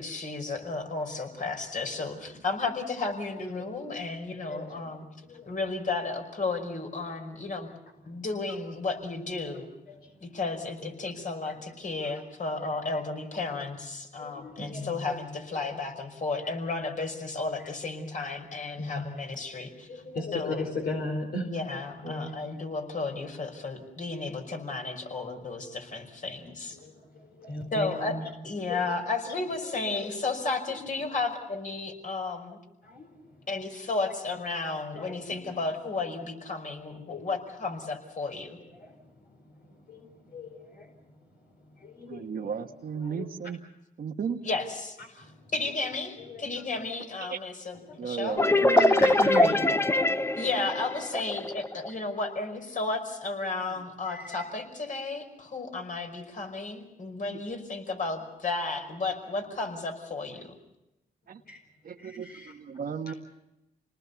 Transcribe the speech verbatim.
She's uh, also pastor. So I'm happy to have you in the room, and you know, um, really gotta applaud you on you know doing what you do because it, it takes a lot to care for our elderly parents, um, and still having to fly back and forth and run a business all at the same time and have a ministry. It's the So grace of God. yeah, uh, Yeah. I do applaud you for for being able to manage all of those different things. Yeah, So, thank uh, you. yeah, as we were saying, so Satish, do you have any um any thoughts around when you think about who are you becoming? wh- What comes up for you? You asking me some something? Yes. Can you hear me? Can you hear me, uh, Miss uh, Yeah, yeah, Michelle? I can hear you. I can hear you. Yeah, I was saying, uh, uh, you know, what any thoughts around our topic today? Who am I becoming? When you think about that, what what comes up for you? Um,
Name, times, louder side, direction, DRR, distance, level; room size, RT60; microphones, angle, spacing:
voice 1, 0.0-5.1 5.5-7.7 8.1-9.7 10.2-19.9 20.3-20.6 21.4-26.8 27.7-28.2 28.4-32.6 33.5-38.6 44.4-45.3 45.5-48.4 49.7-49.8 50.4-60.5, left 3 dB, 50° left, 5 dB, 5.4 m, -33 dB
voice 2, 4.5-4.9 5.2-5.6 8.0-8.1 9.4-9.5 9.9-10.3 10.8-10.9 11.5-11.6 11.9-12.1 12.6-13.0 14.2-15.2 15.6-15.7 16.4-16.5 18.8-19.2 19.9-21.5 22.0-22.5 26.2-28.3 28.7-28.8 29.6-29.7 29.9-30.1 32.8-33.5 34.9-35.4 37.1-37.3 37.6-37.7 38.7-42.5 42.9-43.3 45.0-45.5 46.2-46.6 48.5-50.1 54.0-54.4 61.5-61.6 62.0-62.5, left 2 dB, 70° left, 1 dB, 4.7 m, -38 dB
voice 3, 42.1-43.6 44.0-44.4 47.2-47.4 48.0-49.0 49.6-49.7 53.7-53.8 57.3-57.4 61.3-61.4 61.8-63.1, right 6 dB, 60° right, 4 dB, 1.3 m, -35 dB
sound 1, 48.4-51.9, left 2 dB, 15° left, 0.9 m, -23 dB
28.0 x 19.5 x 6.9 m, 0.91 s
cardioid pair, 65°, 17 cm